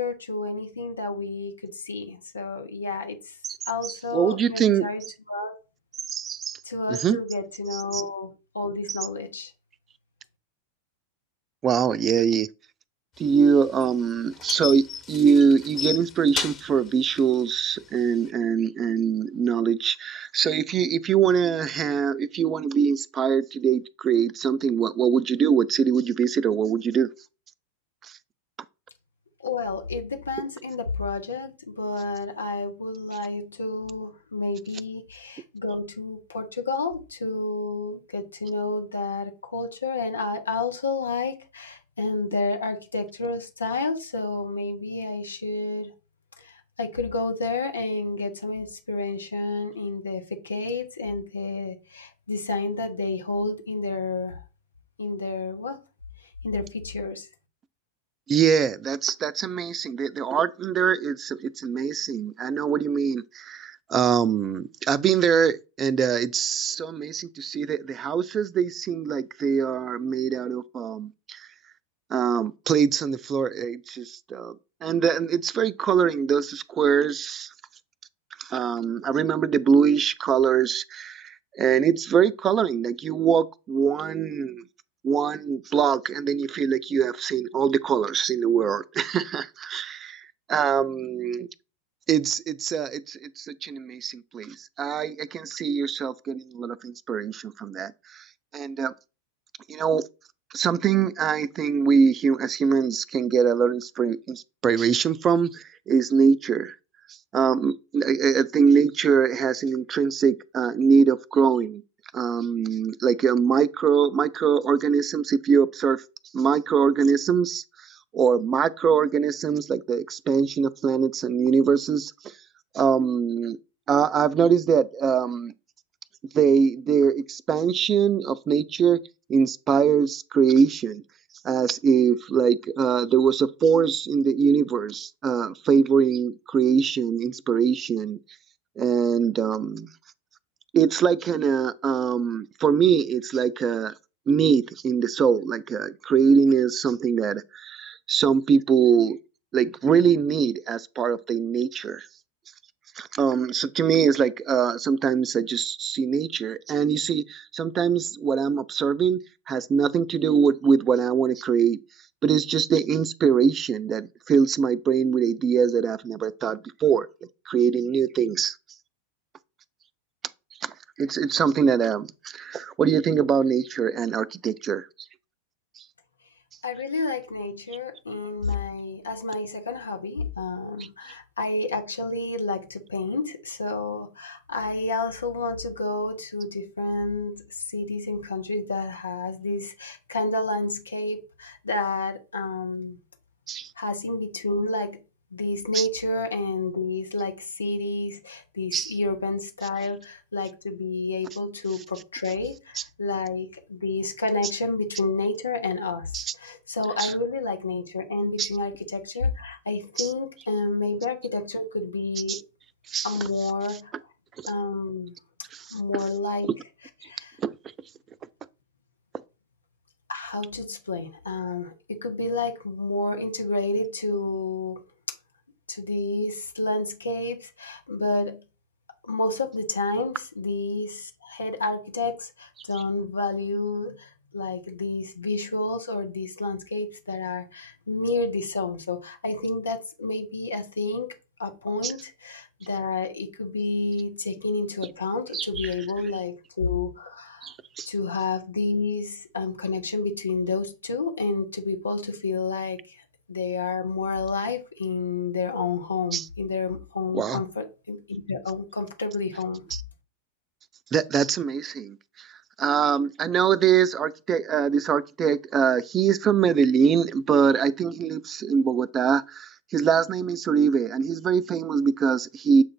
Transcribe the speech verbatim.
to anything that we could see. So yeah, it's What would also you think? necessary to us to us to Hmm. get to know all this knowledge. Wow, yeah, yeah. Do you um so you you get inspiration for visuals and and and knowledge. So if you if you want to have if you want to be inspired today to create something, what what would you do? What city would you visit, or what would you do? Well, it depends in the project, but I would like to maybe go to Portugal to get to know that culture, and I also like and their architectural style. So maybe I should I could go there and get some inspiration in the facades and the design that they hold in their in their well in their features. Yeah, that's that's amazing. The, the art in there, it's it's amazing. I know what you mean. Um, I've been there, and uh, it's so amazing to see the the houses. They seem like they are made out of um, um, plates on the floor. It's just uh, and, uh, and it's very coloring. Those squares. Um, I remember the bluish colors, and it's very coloring. Like you walk one one block, and then you feel like you have seen all the colors in the world. um, it's it's uh, it's it's such an amazing place. I I can see yourself getting a lot of inspiration from that, and uh, you know something I think we hu- as humans can get a lot of inspira- inspiration from is nature. Um, I, I think nature has an intrinsic uh, need of growing. Um, like a micro microorganisms, if you observe microorganisms or macroorganisms, like the expansion of planets and universes, um, uh, I've noticed that um, they their expansion of nature inspires creation, as if like uh, there was a force in the universe uh, favoring creation, inspiration, and um, it's like an uh, um, for me it's like a need in the soul. Like uh, creating is something that some people like really need as part of their nature. Um, so to me, it's like uh, sometimes I just see nature, and you see, sometimes what I'm observing has nothing to do with, with what I want to create, but it's just the inspiration that fills my brain with ideas that I've never thought before, like creating new things. It's it's something that um, what do you think about nature and architecture? I really like nature in my as my second hobby. Um, I actually like to paint, so I also want to go to different cities and countries that has this kind of landscape that um, has in between like this nature and these like cities, this urban style, like to be able to portray like this connection between nature and us. So I really like nature, and between architecture, I think um, maybe architecture could be a more um, more like how to explain. Um, it could be like more integrated to to these landscapes, but most of the times these head architects don't value like these visuals or these landscapes that are near the zone. So I think that's maybe a thing, a point that it could be taken into account to be able like to to have this um, connection between those two and to people to feel like they are more alive in their own home, in their own Wow, comfort, in, in their own comfortably home. that that's amazing. Um, I know this architect. Uh, this architect. Uh, he is from Medellin, but I think he lives in Bogota. His last name is Uribe, and he's very famous because he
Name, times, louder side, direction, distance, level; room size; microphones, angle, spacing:
voice 1, 0.0-3.3 3.7-5.0 5.3-5.5 6.6-9.5 29.4-45.9 46.4-54.4 55.0-55.8 56.4-57.3 176.6-193.0 193.8-195.0 195.3-212.4 213.0-213.9 214.5-215.1 215.7-216.6 217.0-217.3 220.1-224.8 225.7-228.4 229.0-241.1 241.4-247.5 247.8-253.0 253.3-259.6, left 3 dB, 75° left, 0.9 m, -29 dB
voice 2, 3.8-4.9 6.1-6.6 6.9-7.2 7.7-8.0 8.9-9.1 11.6-12.5 13.2-27.1 28.0-28.2 58.3-71.5 72.1-74.6 74.8-77.5 78.4-84.6 85.0-91.5 92.1-98.3 98.5-98.9 99.7-100.1 100.5-106.7 107.3-111.8 112.1-116.0 116.3-122.3 122.7-123.6 123.9-125.5 126.3-129.0 129.3-131.0 131.4-138.2 138.8-139.9 140.7-143.9 144.3-149.2 149.5-152.1 153.0-159.2 159.5-161.8 162.2-167.1 167.5-168.6 170.6-174.9 175.8-175.9 193.5-193.7 195.7-195.9 198.7-198.9 202.8-202.9 206.1-206.3 207.0-207.1 208.4-208.5 210.0-210.1 212.3-212.4 212.9-213.1 214.4-214.5 215.5-215.7 217.4-217.5 241.8-241.9 245.3-245.7 247.4-247.9 256.1-256.3 257.1-257.4 259.7-259.8 260.9-262.3 262.6-272.6, right 7 dB, 25° right, 0.4 m, -23 dB
sound 1, 13.2-18.3, left 8 dB, 30° left, 1.3 m, -33 dB
7.4 x 2.5 x 5.7 m
figure-of-eight pair, 90°, 0 cm